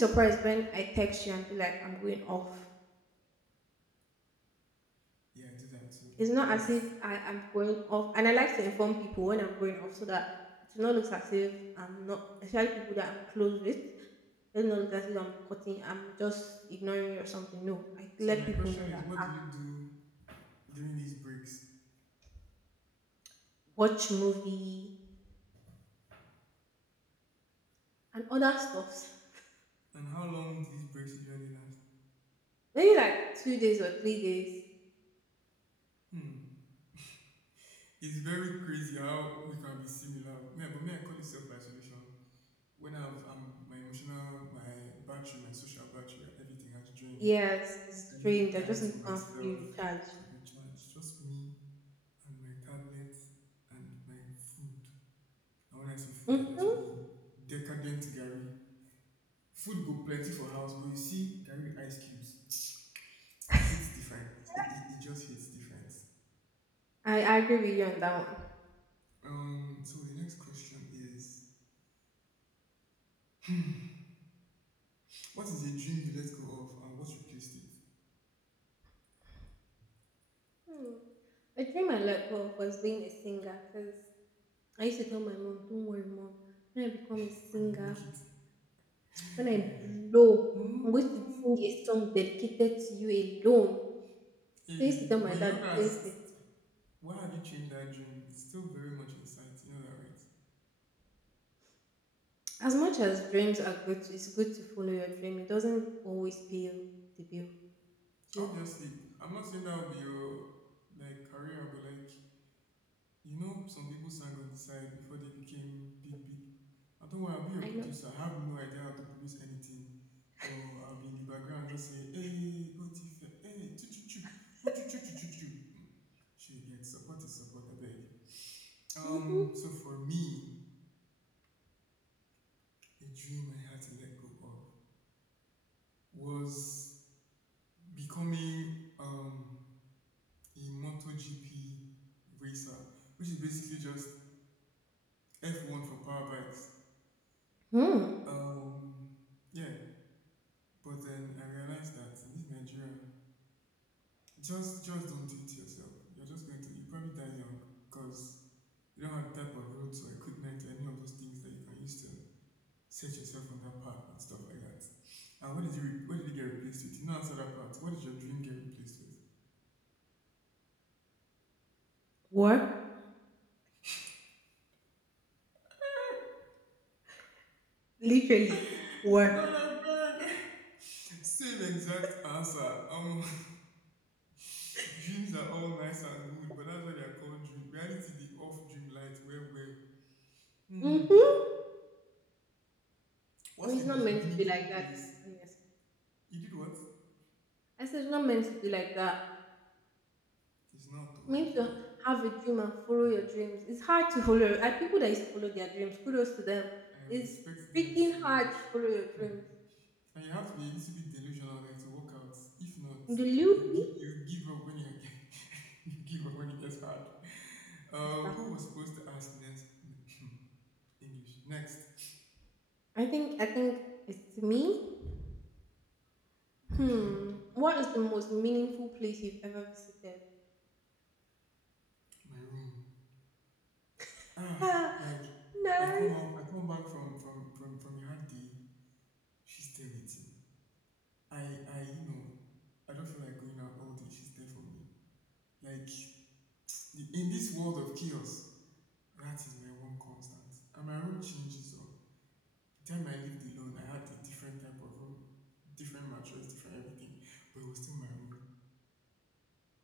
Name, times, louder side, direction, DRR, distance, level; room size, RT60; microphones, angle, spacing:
voice 1, 0.0-2.6 6.2-10.2 10.7-13.7 14.5-15.3 15.7-19.3 23.8-24.9 28.1-29.1 32.7-34.5 47.2-50.1 56.3-56.8 63.5-63.7 64.5-64.7 67.0-68.4 80.7-81.0 81.6-83.9 84.8-86.3 86.8-88.0 89.4-90.4 90.8-91.0 91.4-93.8 94.8-95.9 102.6-104.5 104.8-106.8 107.3-107.5 108.4-108.5 117.6-117.9 120.4-120.5 129.0-129.4 147.7-148.1 172.3-172.6 177.1-177.2 178.0-178.6 179.0-179.3 184.7-185.1 190.8-191.4 193.6-194.8 195.3-195.5 197.8-199.2 201.3-201.7 202.0-206.7 207.1-207.3 207.7-208.5 208.7-209.4 213.1-213.8 218.2-218.3 223.0-223.7 224.4-224.8 225.0-225.2 226.7-229.7 230.0-230.2 234.0-234.2 234.6-234.9 235.5-236.1, right 1 dB, 15° right, 3 dB, 0.4 m, -31 dB
voice 2, 5.3-6.8 18.2-19.9 20.2-21.6 25.5-25.8 26.1-26.3 29.9-31.7 36.1-36.4 36.9-37.2 37.6-42.1 42.8-47.3 48.1-49.6 50.2-51.6 52.2-53.1 53.7-54.3 54.6-54.7 55.7-57.0 57.4-58.5 59.5-64.3 64.6-66.0 69.2-71.4 73.4-74.0 75.1-77.6 87.1-88.2 89.1-90.0 90.5-91.6 94.7-96.0 97.0-100.1 108.3-110.4 110.9-112.2 113.2-116.4 117.0-119.9 120.4-124.2 124.6-125.8 126.4-128.0 128.3-130.5 133.0-134.6 136.1-136.9 137.8-139.5 140.5-141.8 142.3-142.8 143.2-144.1 145.4-146.7 148.2-149.0 149.5-149.8 150.8-153.1 154.4-157.6 157.9-158.3 159.0-162.2 162.9-164.7 165.0-169.1 173.8-174.1 175.8-176.2 178.5-180.5 180.8-183.5 184.4-189.7 190.3-191.1 193.6-195.0 196.3-196.8 200.7-201.8 206.9-208.7 209.1-209.3 209.7-209.8 210.1-213.2 213.4-220.3 221.0-222.1 226.7-227.2 232.2-232.8 234.4-235.3 235.8-238.5 239.5-240.3 241.3-242.3 242.9-244.8 245.6-246.1 246.7-248.5 249.1-251.9 252.9-255.2 255.6-258.4, right 1 dB, 70° right, 0 dB, 1.5 m, -43 dB
10.5 x 10.0 x 2.4 m, 1.1 s
head